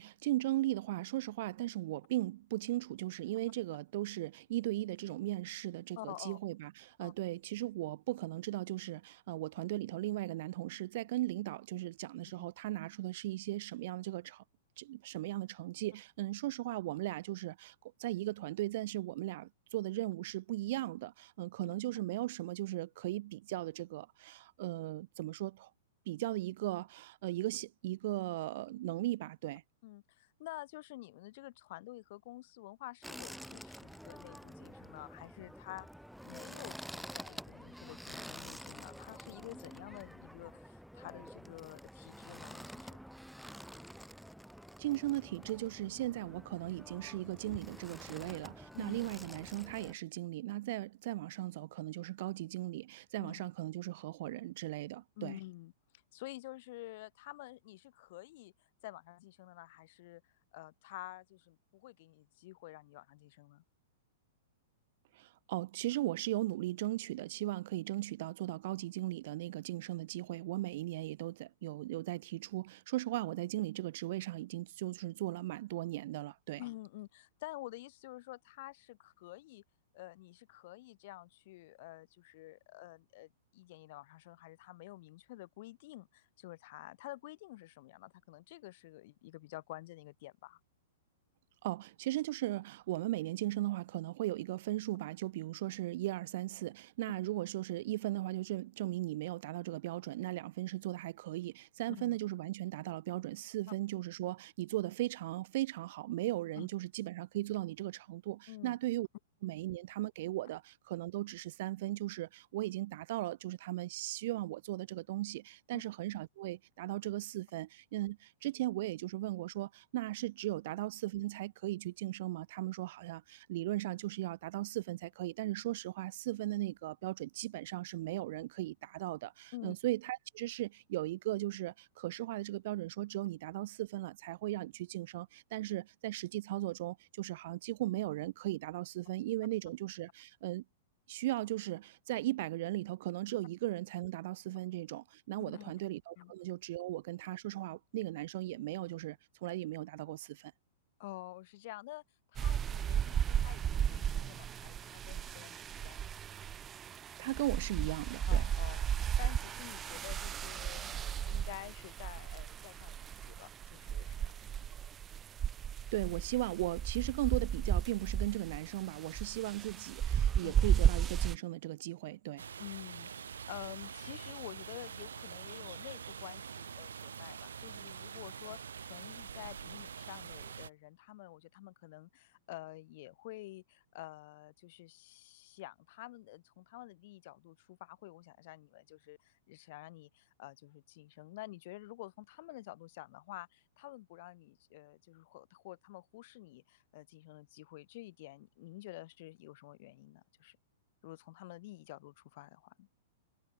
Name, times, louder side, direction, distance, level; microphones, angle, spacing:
voice 1, 0.0-14.4 14.8-25.7 26.1-29.6 44.8-55.4 65.1-76.6 91.6-109.1 109.4-140.6 141.1-150.5 157.2-158.4 165.9-172.5, right 16 dB, 50° right, 1.3 m, -37 dB
voice 2, 6.0-6.4 7.0-7.1 12.4-12.5 21.6-21.7 29.8-35.9 36.2-43.0 48.7-49.0 53.2-53.5 55.2-55.7 56.1-60.2 60.5-63.6 76.6-79.6 79.9-90.6 101.9-102.2 106.5-106.7 108.5-108.8 115.7-115.8 129.5-129.7 145.5-145.7 146.2-146.3 151.0-152.0 152.3-156.1 158.3-164.3 170.4-170.5 172.6-200.6 201.0-202.9, left 18 dB, 50° left, 7.5 m, -49 dB
sound 1, 33.0-49.9, equal, ahead, 1.8 m, -49 dB
sound 2, 152.4-171.4, right 9 dB, 20° right, 1.1 m, -34 dB
sound 3, 172.4-180.7, right 7 dB, 70° right, 2.0 m, -45 dB
figure-of-eight pair, 105°, 0 cm